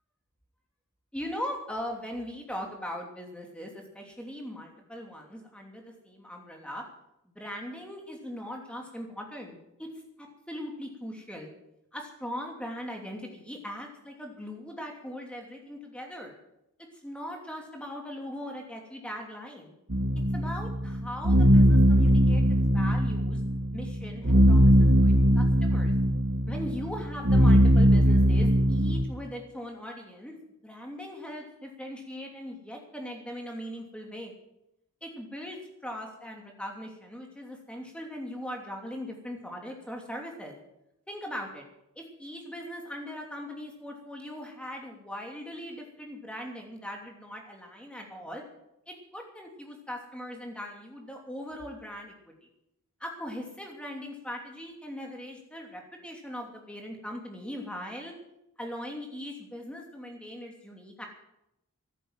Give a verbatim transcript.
You know, uh, when we talk about businesses, especially multiple ones under the same umbrella, branding is not just important, it's absolutely crucial. A strong brand identity acts like a glue that holds everything together. It's not just about a logo or a catchy tagline, it's about how the business communicates its values, mission, and promises to its customers. When you have the multiple businesses, each with its own audience, branding helps differentiate and yet connect them in a meaningful way. It builds trust and recognition, which is essential when you are juggling different products or services. Think about it. If each business under a company's portfolio had wildly different branding that did not align at all, it could confuse customers and dilute the overall brand equity. A cohesive branding strategy can leverage the reputation of the parent company while allowing each business to maintain its unique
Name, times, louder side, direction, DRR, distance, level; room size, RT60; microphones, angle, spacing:
voice 1, 1.1-6.8 7.3-9.9 10.2-11.5 11.9-16.3 17.0-19.7 20.3-22.4 22.7-23.4 23.7-25.9 26.5-30.3 30.6-34.3 35.0-35.6 35.8-40.5 41.1-41.6 42.0-48.4 48.9-52.1 53.0-58.1 58.6-61.1, equal, 5° left, 1 dB, 2.8 m, -40 dB
sound 1, 19.9-29.0, equal, 65° right, 1.8 m, -21 dB
14.0 x 11.0 x 7.6 m, 0.84 s
head